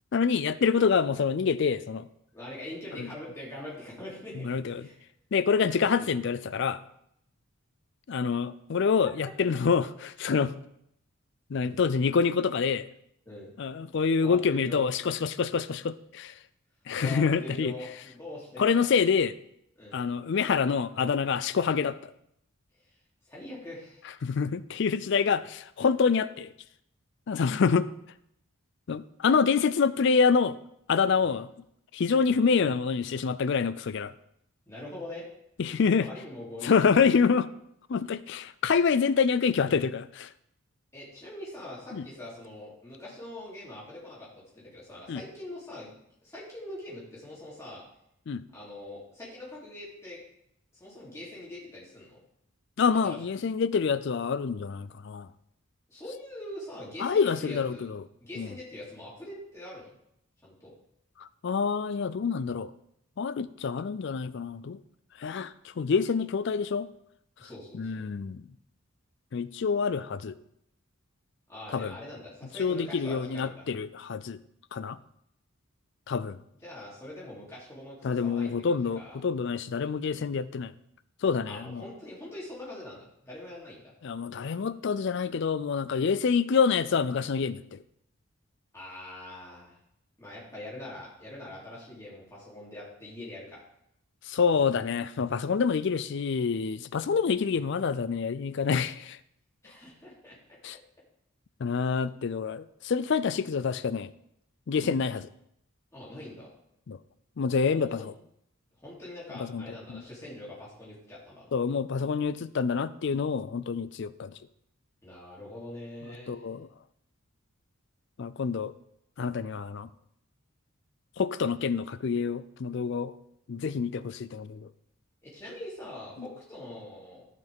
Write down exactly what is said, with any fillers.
なのに、やってることがもうその逃げて、その、あれが遠距離でかぶってかぶってかぶって。で、これが自家発電って言われてたから、あの、これをやってるのを、その、当時ニコニコとかで、うん、こういう動きを見ると、シコシコシコシコシコシコって言われたり、これのせいで、うん、あの、梅原のあだ名がシコハゲだった。最悪。っていう時代が本当にあって、あの伝説のプレイヤーのあだ名を非常に不名誉なものにしてしまったぐらいのクソキャラ。なるほどね。そういう、本当に、界隈全体に悪影響を与えてるから。え、ちなみにさ、さっきさ、うん、その、昔のゲームアップで来なかったって言ってたけどさ、うん、最近のさ、最近のゲームってそもそもさ、うん、あの、最近の格ゲーって、そもそもゲーセンに出てたりするの？あ、まあ、ゲーセンに出てるやつはあるんじゃないかな。そういうさ、ゲーセンありはするだろうけど。ゲーセン出てるやつもアプデってあるの？ちゃんと。ああ、いや、どうなんだろう。あるっちゃあるんじゃないかな。どうえー、今日ゲーセンの筐体でしょ？そうそうそう。うん。一応あるはず。多分。一応できるようになってるはずかな？多分。じゃあ、それでも昔ほどの。あ、でもほとんど、ほとんどないし、誰もゲーセンでやってない。そうだね。本当に、本当にそんな感じなんだ。誰もやらないんだ。いや、もう誰もってことじゃないけど、もうなんかゲーセン行くようなやつは昔のゲームやってる。あー、まあやっぱやるなら、やるなら新しいゲームをパソコンでやって家でやるか。そうだね。まあ、パソコンでもできるし、パソコンでもできるゲームわざわざね、やりに行かない。かなーってところ。ストリートファイターシックスは確かね、ゲーセンないはず。あ、ないんだ。もう全部パソコン。本当になんか、あれなんだな、主戦場がパソコンに移ってあったんだ。そう、もうパソコンに移ったんだなっていうのを本当に強く感じる。なるほどね。と、まあ、今度、あなたには、あの、北斗の拳の格ゲーを、の動画をぜひ見てほしいと思うんだけど。え、ちなみにさ、北斗の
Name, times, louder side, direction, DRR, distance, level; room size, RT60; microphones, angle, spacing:
voice 1, 0.1-2.1 3.0-3.1 4.4-4.8 5.3-6.8 8.1-10.5 11.5-12.9 13.6-16.3 16.9-17.7 18.6-19.4 19.9-22.0 24.2-26.5 27.3-27.9 28.9-30.6 30.9-31.5 31.9-34.1 35.6-36.1 36.6-37.5 37.9-40.3 41.9-42.1 45.1-45.2 48.3-48.4 52.8-55.3 57.0-58.0 58.4-58.5 61.4-62.7 63.2-64.8 65.2-66.9 67.7-68.4 69.3-70.3 71.7-71.9 72.6-74.4 74.7-75.0 76.1-76.4 78.0-80.7 81.2-81.8 84.0-87.8 94.3-99.2 100.6-100.8 101.6-104.1 104.7-105.3 106.9-107.0 107.4-108.1 109.3-109.6 109.9-110.0 111.5-114.3 116.3-116.7 118.2-118.7 119.2-119.9 121.2-123.1 123.5-124.7 126.2-126.3, left 5 dB, 55° left, 15 dB, 0.4 m, -27 dB
voice 2, 2.3-4.5 4.7-4.9 5.8-6.1 13.2-13.5 14.2-14.9 17.0-18.6 19.8-20.1 23.3-24.0 31.2-31.4 34.7-35.3 36.0-36.9 40.9-44.3 44.5-45.9 46.2-47.8 48.5-50.2 50.8-52.1 53.0-53.2 55.9-57.9 58.2-59.9 60.4-60.7 67.4-68.0 71.5-73.7 76.6-79.2 81.5-83.9 88.7-89.8 90.2-93.6 99.6-100.4 104.7-104.9 105.9-106.5 107.6-108.1 108.8-111.5 115.0-116.4 125.2-127.2, left 1 dB, 15° left, -7 dB, 3.1 m, -43 dB
13.5 x 5.8 x 3.6 m, 0.75 s
head